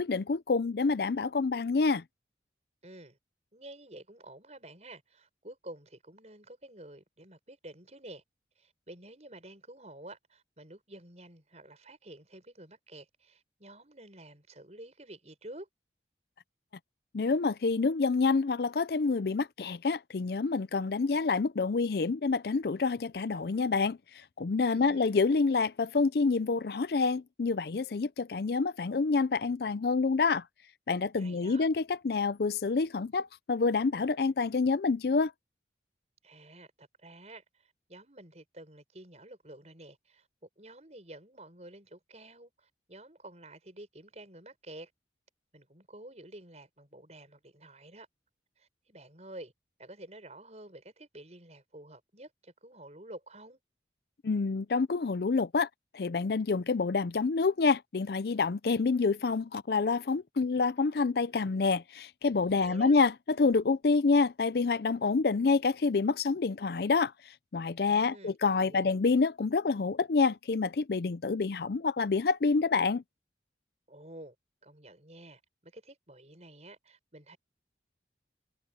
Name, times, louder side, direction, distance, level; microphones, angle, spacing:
voice 1, 0.0-2.0 17.1-24.0 24.4-30.4 30.9-35.3 54.2-55.7 55.9-63.1 63.4-67.1 67.5-73.0, left 4 dB, 60° left, 0.5 m, -27 dB
voice 2, 2.8-3.2 3.5-8.2 8.6-15.7 24.7-25.1 31.2-31.7 36.2-40.3 40.6-44.9 45.5-48.1 48.6-49.5 49.8-53.6 62.6-63.0 67.9-68.9 73.9-74.4 74.6-77.4, right 1 dB, 40° right, 6.9 m, -50 dB
head